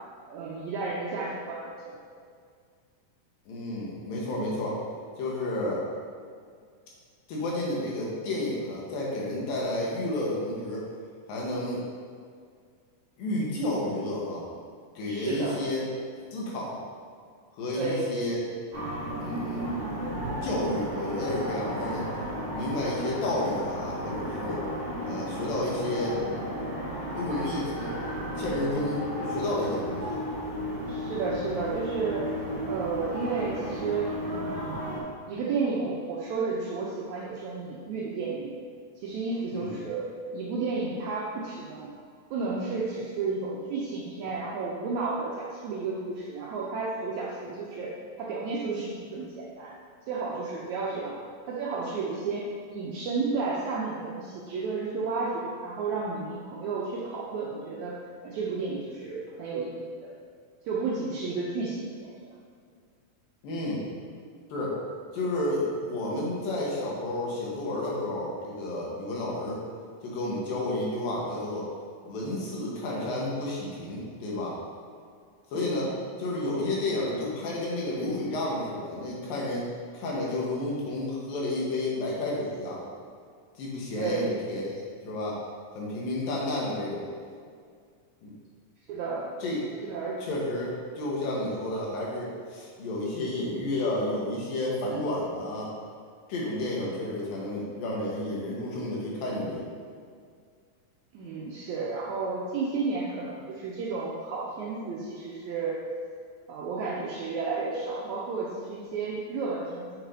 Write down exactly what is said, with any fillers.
呃一代人的价值观问题。嗯，没错儿没错儿，就是最关键的这个电影呢，在给人带来娱乐的同时，还能寓教于乐啊，给人是的，一些思考和一对，些嗯教育，我觉得是这样，让人明白一些道理啊，或者是呃学到一些不容易从现实中学到的一些东西。是的，是的，就是呃，因为其实一个电影，我说的就是我喜欢有这种隐喻的电影，其实意思就嗯是一部电影它不只能不能是只是一种剧情片，然后无脑的讲述了一个故事，然后它所讲述的就是它表面上的事情这么简单，最好就是不要这样，它最好是有一些隐身在下面的东西，值得人去挖掘，然后让影迷朋友去讨论。我觉得呃这部电影就是很有意义的，就不仅是一个剧情片这样。嗯。是，就是我们在小时候写作文的时候，这个语文老师就给我们教过一句话，叫做"文似看山不喜平"，对吧？所以呢，就是有一些电影儿就拍的跟那个流水账似的，那看人看着就如同喝了一杯白开水一样，既不咸也不对，甜，是吧？很平平淡淡的这种。是的，这是的，而确实就像你说的，还是有一些隐喻啊，有一些反转啊，这种电影确实才能让人引人入胜的去看进去。嗯，是，然后近些年可能就是这种好片子其实是，呃，我感觉是越来越少，包括其实一些热门片子。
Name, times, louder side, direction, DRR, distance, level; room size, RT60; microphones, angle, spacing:
voice 1, 0.2-2.0 15.1-15.6 17.7-18.1 30.9-34.8 35.3-38.5 39.0-40.0 40.3-41.9 42.3-47.9 48.2-49.7 50.1-51.1 51.5-52.5 52.7-58.0 58.2-60.1 60.7-62.3 75.5-75.9 84.0-84.4 88.9-89.3 89.8-90.2 101.1-105.8 106.5-110.0, right 4 dB, 80° right, -4 dB, 1.7 m, -32 dB
voice 2, 3.5-4.8 5.2-5.8 7.3-10.8 11.3-11.8 13.2-14.4 15.0-15.8 16.3-16.8 17.5-18.4 19.2-19.7 20.4-22.1 22.5-24.6 25.0-26.2 27.1-28.0 28.4-30.2 39.5-39.8 63.4-63.8 64.5-64.8 65.1-69.6 70.0-71.7 72.0-74.6 75.5-75.9 76.2-79.7 79.9-82.9 83.6-84.7 85.0-85.4 85.7-87.1 88.2-88.3 89.4-89.6 90.2-95.7 96.3-99.7, left 1 dB, 85° left, -4 dB, 3.0 m, -31 dB
sound 1, 18.7-35.0, equal, 50° right, 2.3 m, -34 dB
7.3 x 6.0 x 2.7 m, 2.1 s
omnidirectional pair, 4.0 m